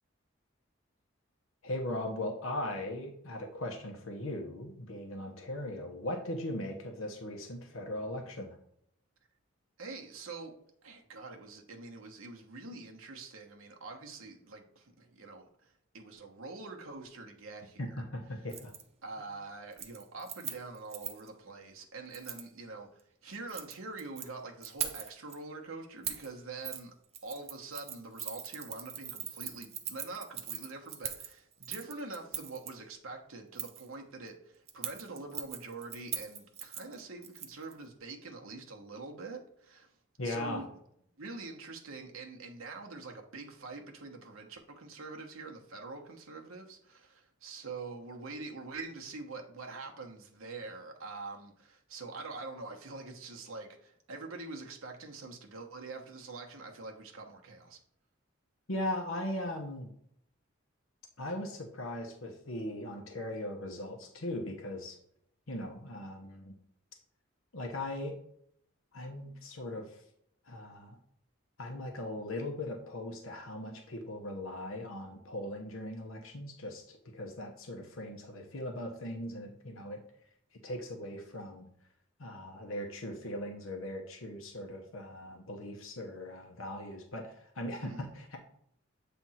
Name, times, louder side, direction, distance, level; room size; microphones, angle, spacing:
voice 1, 1.6-8.6 17.8-18.7 40.2-40.6 58.7-59.9 61.2-65.0 65.5-66.5 67.5-68.2 68.9-70.0 70.5-71.0 71.6-80.0 80.6-81.7 82.2-88.4, left 1 dB, 85° left, 1.0 m, -39 dB
voice 2, 9.8-10.5 10.8-17.9 19.0-26.9 27.2-40.0 40.2-40.7 41.2-57.8 87.8-88.1, right 3 dB, 90° right, 1.2 m, -45 dB
Keys jangling, 18.5-18.8 19.2-19.4 19.7-21.3 22.1-22.5 23.3-24.3 24.6-25.4 26.0-26.3 26.6-26.8 27.1-32.7 33.6-33.9 34.7-37.7 38.0-38.1, right 9 dB, 30° right, 0.5 m, -41 dB
7.6 x 3.5 x 4.2 m
head